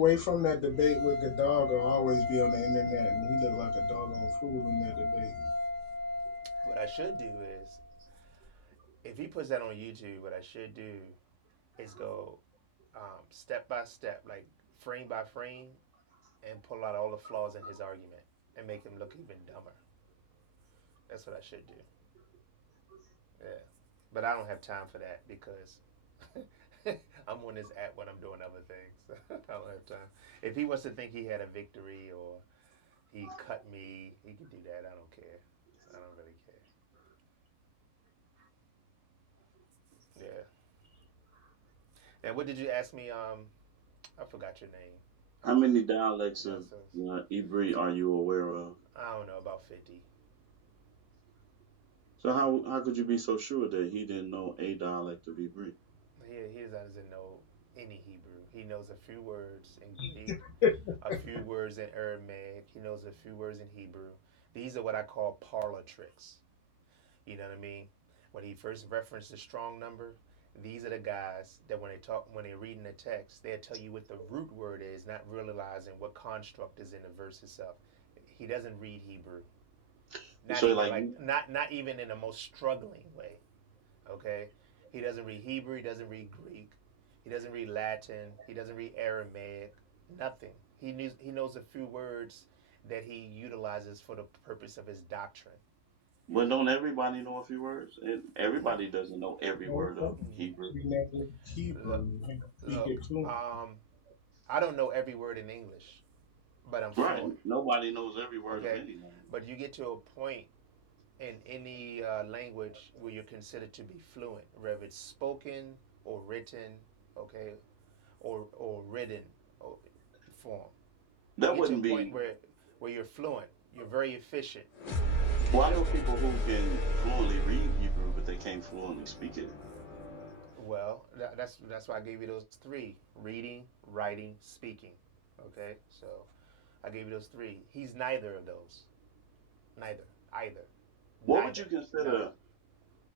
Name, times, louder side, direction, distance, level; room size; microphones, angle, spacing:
voice 1, 0.0-5.5 60.0-61.2 99.7-100.2 100.7-102.4 102.7-103.3, left 7 dB, 70° left, 1.0 m, -31 dB
sound 1, 0.7-7.9, left 3 dB, 45° right, 0.6 m, -33 dB
voice 2, 6.6-7.6 9.0-11.1 11.8-12.3 12.9-13.2 13.5-14.4 14.9-15.7 16.4-18.1 18.6-19.6 21.1-21.6 23.4-23.6 24.1-25.2 25.5-25.6 26.4-26.5 26.9-27.0 27.3-28.9 29.5-30.1 30.4-32.4 33.1-35.4 35.9-36.3 40.2-40.4 42.2-43.4 44.3-44.9 45.4-45.7 46.4-46.8 49.0-50.0 56.2-57.4 57.8-60.3 61.2-64.1 64.6-66.3 67.3-67.8 68.3-70.1 70.6-71.4 71.7-77.7 78.4-79.4 80.4-83.4 84.1-84.5 84.9-86.6 87.3-89.7 90.1-90.5 90.8-92.4 92.8-94.5 94.9-95.3 98.6-98.7 100.2-100.4 101.8-102.0 102.6-102.9 103.2-103.7 104.5-105.9 106.7-107.3 108.5-108.8 109.3-110.4 111.2-115.7 116.1-116.8 117.2-117.6 118.2-119.2 119.6-119.8 120.4-120.6 121.5-122.4 122.8-123.5 123.7-124.6 125.4-126.0 130.6-134.3 134.6-134.7 135.4-135.7 136.0-136.2 136.8-138.7 139.8-140.0 140.3-140.5 141.2-141.5 142.0-142.2, right 10 dB, 90° right, 1.1 m, -40 dB
voice 3, 45.4-46.7 46.9-48.7 52.2-55.7 80.1-81.1 96.3-100.7 107.0-109.0 121.4-122.2 125.5-129.5 141.3-142.3, right 7 dB, 70° right, 0.9 m, -32 dB
sound 2, 124.8-130.6, right 1 dB, 40° left, 0.9 m, -31 dB
2.7 x 2.0 x 2.3 m
omnidirectional pair, 1.6 m